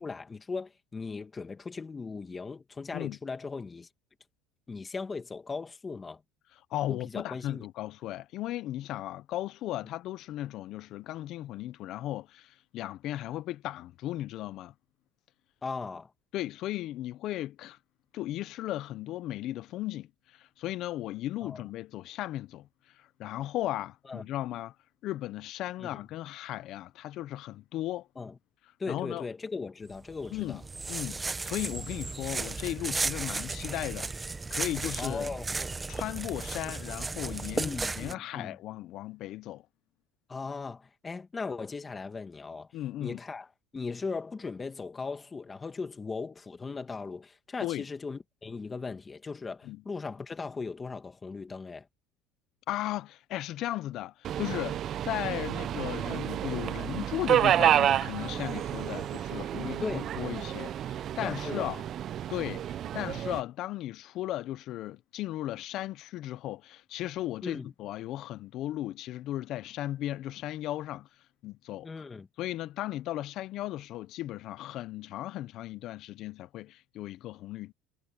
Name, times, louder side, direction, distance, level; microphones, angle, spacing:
voice 1, 0.0-3.9 4.7-6.2 6.9-7.7 15.6-16.1 21.4-21.6 24.1-24.2 25.8-26.0 28.2-28.3 28.8-30.6 35.0-35.5 37.6-38.6 40.3-42.7 43.0-51.9 59.8-60.1 61.2-61.8 67.4-67.7 71.8-72.3, left 4 dB, 20° left, 2.1 m, -38 dB
voice 2, 6.7-14.7 16.3-17.8 18.1-22.7 22.9-24.7 25.0-28.1 28.9-29.2 30.3-30.6 30.9-34.1 34.5-35.3 35.9-39.6 42.7-43.2 47.6-47.9 49.6-49.8 52.7-61.8 62.3-71.1 71.4-71.9 72.4-77.7, left 14 dB, 55° left, 0.8 m, -36 dB
sound 1, 29.9-38.1, right 3 dB, 15° right, 1.1 m, -35 dB
Subway metro underground, 54.2-63.4, right 10 dB, 45° right, 0.6 m, -30 dB
supercardioid pair, 115°, 0 cm